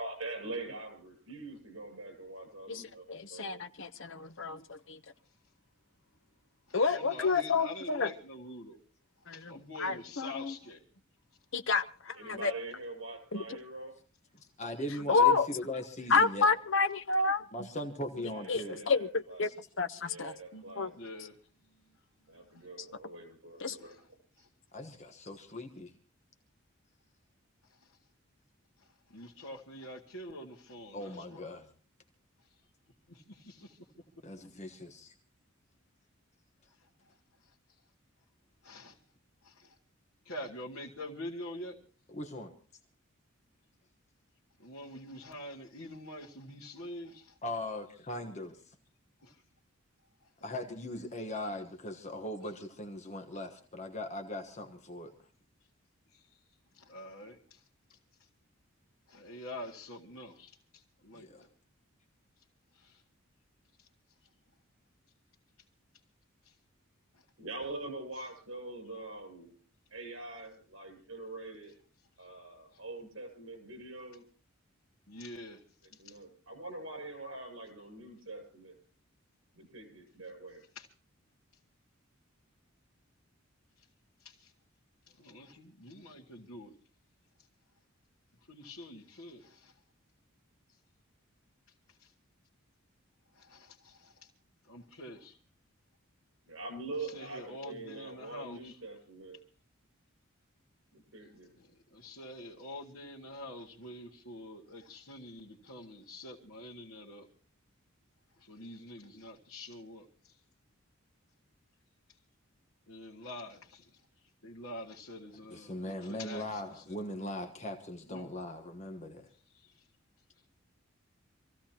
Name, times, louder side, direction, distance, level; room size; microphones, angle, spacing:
voice 1, 0.0-3.7 12.1-13.9 14.8-15.4 18.3-19.5 20.1-20.9 22.3-24.2 67.4-69.5 69.9-71.8 72.2-74.2 75.8-78.8 79.5-80.6 96.5-99.4 100.9-101.5, right 2 dB, 75° right, 7.1 m, -44 dB
voice 2, 3.1-5.0 6.7-8.1 9.3-9.4 9.8-10.5 11.5-12.5 13.3-13.4 15.1-15.5 16.1-17.4 18.5-19.5 19.8-20.9 23.6-23.7, left 4 dB, 60° left, 0.9 m, -29 dB
voice 3, 6.7-8.8 9.3-10.8 18.7-18.9 20.9-21.4 23.8-24.0 24.4-24.5 27.6-28.0 28.8-31.5 33.1-33.8 34.4-34.5 37.0-37.1 38.6-39.0 39.4-39.7 40.2-41.8 44.6-47.4 49.2-49.4 56.1-56.4 56.7-57.6 57.9-58.0 59.1-61.5 62.7-63.0 63.8-63.9 66.4-66.5 67.1-67.2 75.1-75.6 75.9-76.2 80.8-80.9 83.8-83.9 84.2-84.3 85.1-86.8 88.5-89.7 92.0-92.1 93.3-94.3 94.7-95.3 97.0-98.8 101.6-107.3 108.4-110.4 112.9-114.0 114.4-117.1 118.1-118.3 119.5-119.9, left 1 dB, 85° left, 2.0 m, -46 dB
voice 4, 14.6-16.5 17.5-18.8 19.4-19.5 24.7-25.9 30.9-31.7 34.2-35.1 42.1-42.5 47.4-48.7 50.4-55.1 61.1-61.4 115.5-119.3, left 1 dB, 35° left, 1.3 m, -40 dB
26.5 x 15.5 x 3.0 m
head